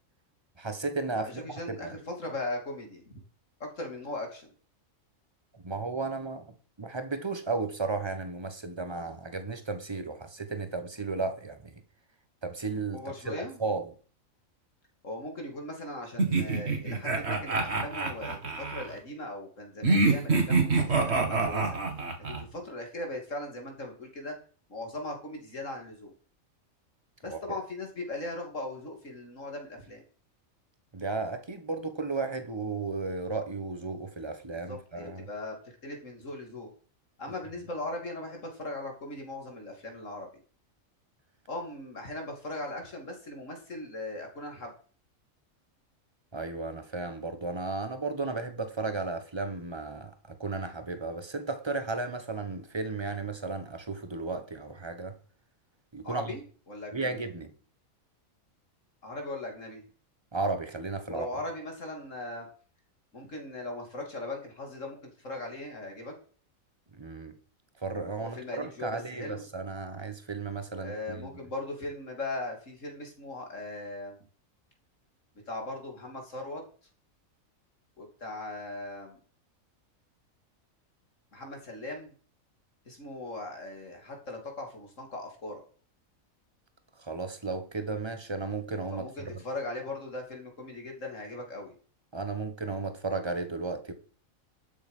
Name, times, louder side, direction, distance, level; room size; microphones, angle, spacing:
voice 1, 0.6-2.0 5.5-11.8 12.4-13.0 13.2-13.9 27.3-27.4 30.9-35.3 46.3-55.2 55.9-56.4 56.9-57.5 60.3-61.3 67.0-67.4 67.8-71.3 87.0-89.3 92.1-93.9, right 3 dB, 20° right, 1.4 m, -34 dB
voice 2, 1.1-3.2 3.6-4.5 12.9-13.6 15.0-21.8 22.2-24.4 24.7-26.1 27.2-30.0 34.5-35.6 35.8-36.7 37.2-40.3 41.5-44.7 56.0-57.2 59.0-59.8 61.1-62.5 63.1-66.1 68.2-69.4 70.8-74.2 75.5-76.6 78.0-79.2 81.3-82.1 82.9-85.6 88.9-91.7, left 2 dB, 65° left, 3.3 m, -39 dB
sound 1, 16.2-18.9 19.8-22.4, right 3 dB, 50° right, 2.2 m, -26 dB
12.0 x 7.4 x 5.6 m
omnidirectional pair, 1.4 m